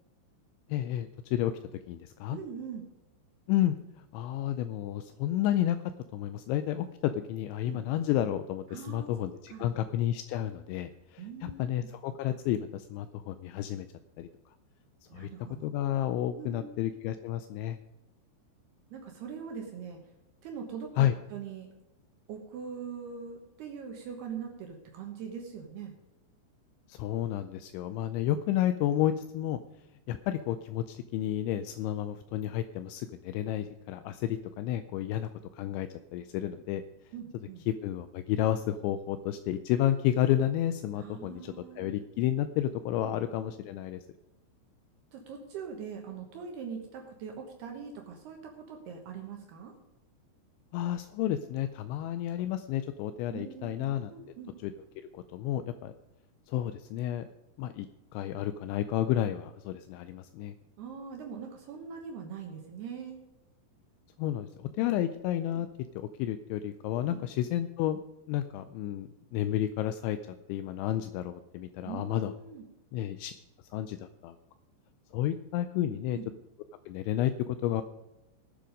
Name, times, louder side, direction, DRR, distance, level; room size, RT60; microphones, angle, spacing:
voice 1, 0.7-1.5 1.9-2.4 3.5-3.8 4.1-5.8 6.1-13.9 14.2-14.3 15.1-15.3 15.6-17.8 21.0-21.1 26.9-29.6 30.1-36.8 37.7-44.0 50.7-54.1 54.6-54.7 55.1-55.9 56.5-57.3 57.6-57.9 58.1-60.5 64.2-65.7 66.0-68.0 68.3-72.3 72.9-73.3 73.7-74.4 75.1-76.2 76.9-77.8, left 12 dB, 85° left, 10 dB, 2.7 m, -31 dB
voice 2, 2.3-2.9 7.6-7.8 8.7-9.1 9.5-9.8 11.2-11.9 15.1-15.7 16.4-16.8 18.9-20.0 20.4-21.7 22.3-25.9 37.1-37.6 41.0-41.9 43.0-43.2 45.1-49.7 53.3-54.5 60.8-63.2 65.5-65.6 67.1-67.2 71.8-72.6 75.8-76.3, right 6 dB, 70° right, 2 dB, 2.7 m, -42 dB
18.5 x 7.7 x 5.2 m, 0.97 s
omnidirectional pair, 5.8 m